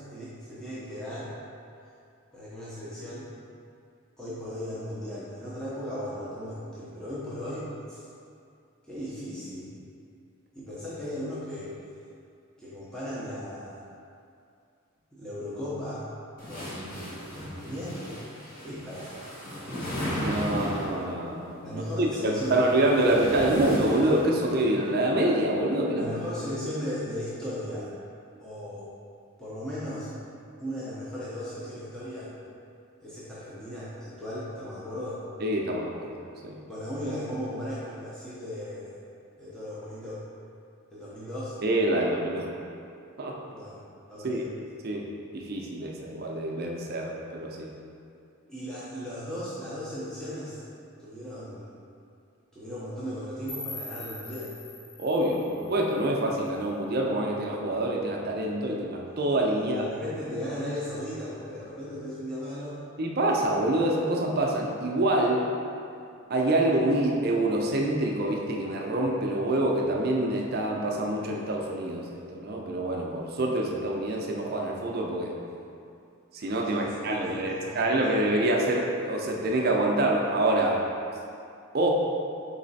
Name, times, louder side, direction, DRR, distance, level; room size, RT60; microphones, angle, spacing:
voice 1, 0.0-1.3 2.3-3.3 4.2-8.0 8.9-9.7 10.5-11.7 12.6-13.9 15.1-16.1 16.4-17.0 17.3-18.1 18.6-19.2 21.6-22.7 25.9-27.9 28.4-28.9 29.4-30.1 30.6-32.3 33.0-35.2 36.7-39.0 39.4-40.2 40.9-41.5 43.5-43.8 44.1-44.5 48.5-50.6 51.0-51.7 52.5-54.5 59.6-62.8 76.7-77.9, equal, 5° left, -10 dB, 0.6 m, -36 dB
sound 1, 16.4-21.1 22.1-24.5, equal, 40° left, 1.0 m, -35 dB
voice 2, 20.2-26.1 35.4-36.2 36.4-36.6 41.6-42.5 43.2-43.4 44.2-44.4 44.8-45.1 45.3-47.7 55.0-59.9 63.0-65.5 66.3-75.4 76.3-80.8 81.7-81.9, right 1 dB, 45° right, 0 dB, 0.4 m, -26 dB
sound 2, 53.5-56.5, left 1 dB, 70° left, 0.8 m, -42 dB
4.0 x 3.2 x 4.0 m, 2.5 s
head